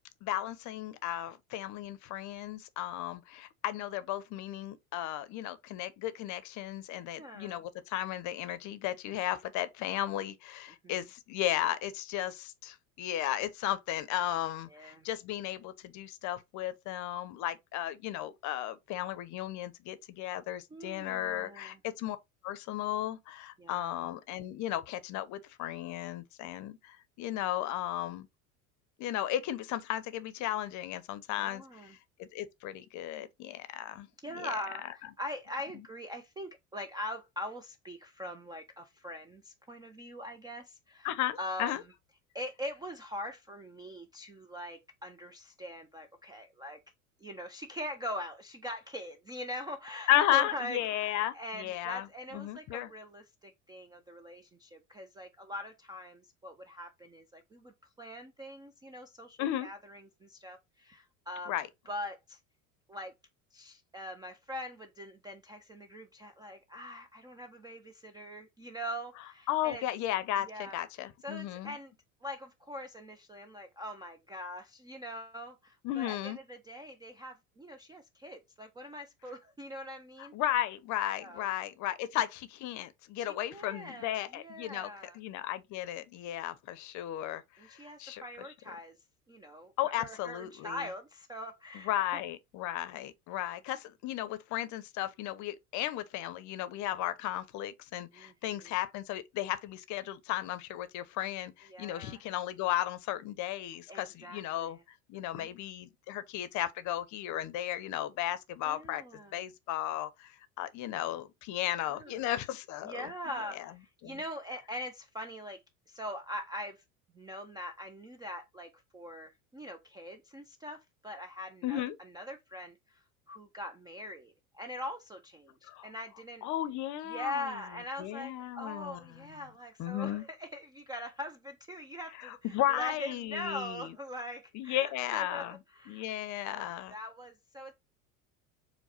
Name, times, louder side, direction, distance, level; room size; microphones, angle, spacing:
voice 1, 0.2-22.2 22.4-28.3 29.0-34.5 41.0-41.8 50.1-52.9 59.4-59.7 61.5-61.7 69.5-71.8 75.8-76.4 80.2-88.5 89.8-90.8 91.7-104.8 105.1-109.0 109.3-113.1 113.5-113.7 114.0-114.2 121.6-122.0 125.6-125.9 126.4-127.6 128.0-129.3 129.8-130.2 132.2-134.0 134.5-135.6 135.9-136.9, left 13 dB, 40° left, 0.6 m, -35 dB
voice 2, 7.2-7.6 10.8-10.9 14.7-15.1 20.7-21.8 23.6-24.0 31.4-31.9 34.2-34.8 35.2-41.1 41.4-41.8 42.3-46.8 47.2-61.5 61.9-62.4 62.9-63.1 63.5-69.8 70.5-70.9 71.2-71.9 72.2-80.3 81.2-81.4 83.2-83.3 83.5-85.2 87.6-89.0 89.3-91.9 98.1-98.7 101.7-102.2 103.9-104.8 105.1-105.5 108.6-109.4 111.8-112.2 112.8-113.8 114.0-115.6 115.9-116.8 117.1-121.8 122.1-126.5 127.1-135.5 135.7-136.1 136.5-136.6 136.9-137.7, left 1 dB, 10° right, 0.3 m, -42 dB
4.6 x 2.1 x 4.0 m
hypercardioid pair, 80°, 43 cm